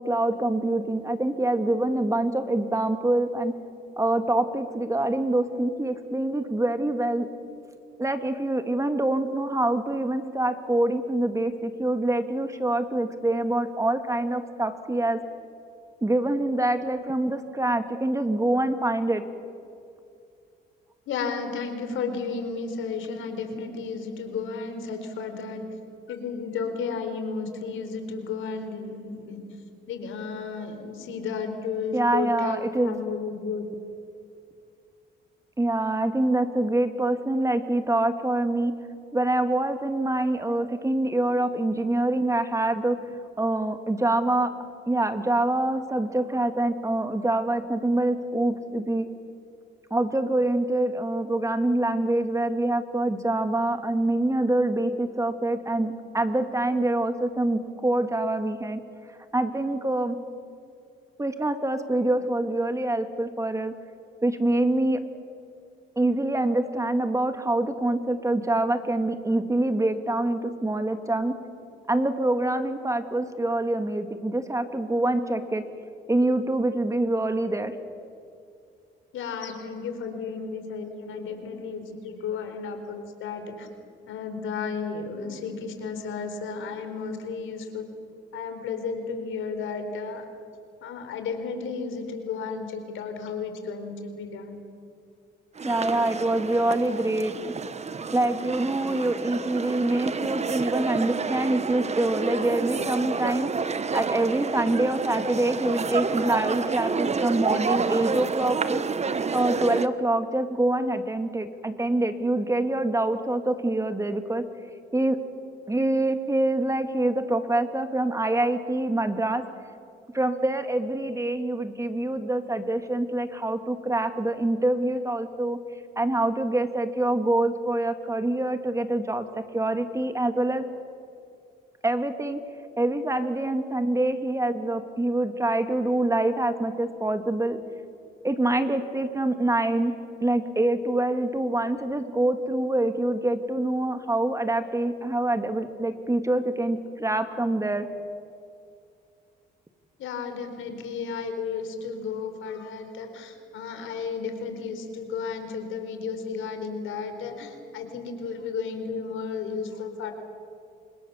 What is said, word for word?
cloud computing. I think he has given a bunch of examples and uh, topics regarding those things. He explained it very well. Like if you even don't know how to even start coding from the basic, he would let you sure to explain about all kind of stuffs he has given in that, like from the scratch. You can just go and find it. Yeah, thank you for giving me suggestion. I definitely use it to go and search for that. If it's okay, I mostly use it to go and like, uh, see the tools, Yeah, yeah, it podcasts, is. and videos. Yeah, I think that's a great person. Like he thought for me when I was in my uh, second year of engineering. I had the uh, Java. Yeah, Java subject has an uh, Java. It's nothing but it's OOPS, the object-oriented uh, programming language, where we have got Java and many other basics of it. And at the time, there are also some core Java behind. I think. Um, Krishna sir's videos was really helpful for us, which made me easily understand about how the concept of Java can be easily break down into smaller chunks. And the programming part was really amazing. You just have to go and check it in YouTube. It will be really there. Yeah, thank you for giving me suggestion. I definitely used to go and approach that uh, the Sri Krishna Sars. Uh, I am mostly useful. I am pleasant to hear that. Uh, uh, I definitely use it to go and check it out how it's going to be done. Yeah, yeah, it was really great. Like you know, you if you will make sure to even understand if you uh, like there will be some time at every Sunday or Saturday he will take live classes from morning eight o'clock to uh, twelve o'clock. Just go and attend it. Attend it. You'd get your doubts also clear there because he's he, he is like he is a professor from I I T Madras. From there every day he would give you the suggestions like how to crack the interviews also, and how to get set your goals for your career to get a job security, as well as everything. Every Saturday and Sunday he has uh, he would try to do live as much as possible. It might exceed from nine, like eight twelve to one, so just go through it. You would get to know how adapting how adaptable like features you can grab from there. Yeah, definitely. I used to go for that. Uh, I definitely used to go and check the videos regarding that. I think it will be going to be more useful for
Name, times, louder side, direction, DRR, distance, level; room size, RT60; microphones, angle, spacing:
voice 1, 0.0-3.5 4.0-7.3 8.0-15.2 16.0-19.2 31.9-33.0 35.6-38.7 39.1-43.0 43.4-44.5 44.9-49.1 49.9-58.8 59.3-60.2 61.2-63.7 64.2-65.0 66.0-71.3 71.9-75.6 76.1-77.7 95.6-97.3 98.1-103.5 103.9-108.8 109.3-114.4 114.9-115.2 115.7-119.4 120.1-125.6 126.0-130.6 131.8-132.4 132.8-137.6 138.2-139.9 140.2-147.8, right 1 dB, 15° right, 8 dB, 2.2 m, -25 dB
voice 2, 21.1-25.6 26.1-29.4 29.9-33.7 79.1-83.7 84.1-87.9 88.3-90.3 90.8-94.6 150.0-160.1, left 5 dB, 85° left, 7 dB, 4.2 m, -33 dB
sound 1, 95.6-109.9, right 5 dB, 35° right, 1.3 m, -29 dB
29.5 x 26.0 x 7.3 m, 2.5 s
cardioid pair, 90°, 20 cm